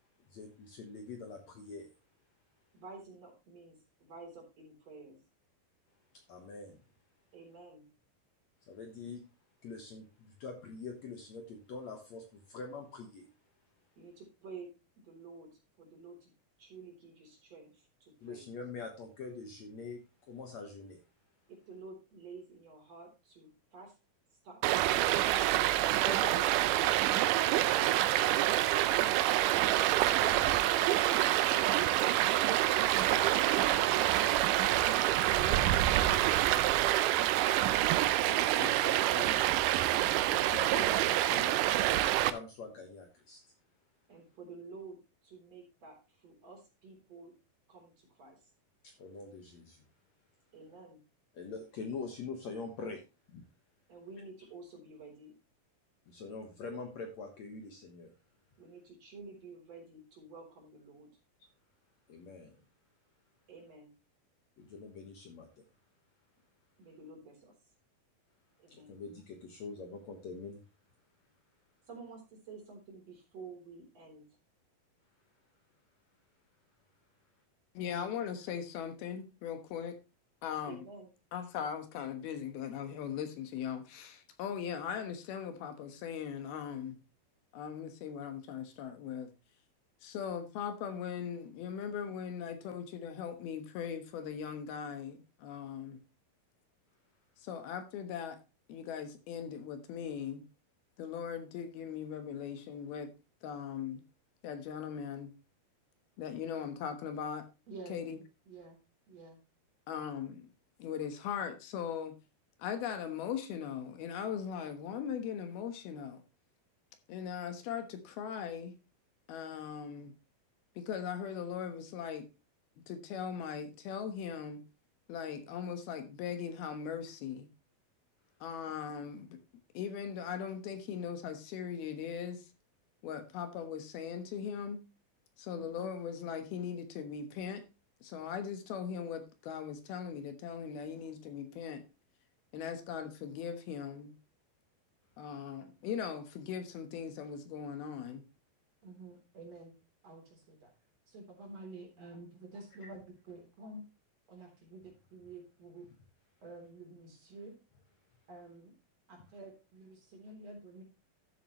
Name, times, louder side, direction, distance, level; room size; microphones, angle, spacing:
voice 1, 0.3-1.9 6.3-6.8 8.7-9.2 9.6-13.3 18.2-21.0 25.8-27.2 30.0-31.0 32.7-34.4 38.0-39.5 40.3-43.4 48.8-49.8 51.3-53.0 53.3-53.4 56.1-58.1 62.1-62.6 64.6-65.6 68.7-70.6 152.8-152.9, left 4 dB, 60° left, 2.2 m, -45 dB
voice 2, 2.7-5.2 7.3-7.9 14.0-14.7 15.0-15.5 15.8-16.3 16.6-18.4 21.5-23.9 24.4-25.1 44.1-47.3 47.7-48.4 50.5-51.0 53.9-55.3 58.6-61.1 63.5-63.9 66.8-67.5 68.6-69.0 71.9-74.3 80.6-81.1 107.7-108.0 108.5-108.8 109.1-109.4 135.5-135.6 148.8-149.8 150.0-150.7 151.1-153.9 154.3-155.9 156.4-157.6 158.3-158.7 159.1-160.8, right 3 dB, 45° right, 4.6 m, -50 dB
Stream, 24.6-42.3, right 14 dB, 80° right, 1.9 m, -27 dB
voice 3, 77.7-80.0 80.4-80.8 81.3-87.0 87.5-89.3 90.0-96.0 97.4-98.4 98.7-100.4 101.0-103.1 103.4-104.0 104.4-105.3 106.2-107.5 107.9-108.2 109.9-110.5 110.8-112.2 112.6-116.2 117.1-118.7 119.3-120.1 120.8-122.3 122.9-124.6 125.1-127.5 128.4-129.4 129.7-132.5 133.0-134.8 135.4-137.6 138.0-141.8 142.5-144.2 145.2-148.2, left 8 dB, 85° left, 3.2 m, -39 dB
12.5 x 7.5 x 3.0 m
omnidirectional pair, 4.3 m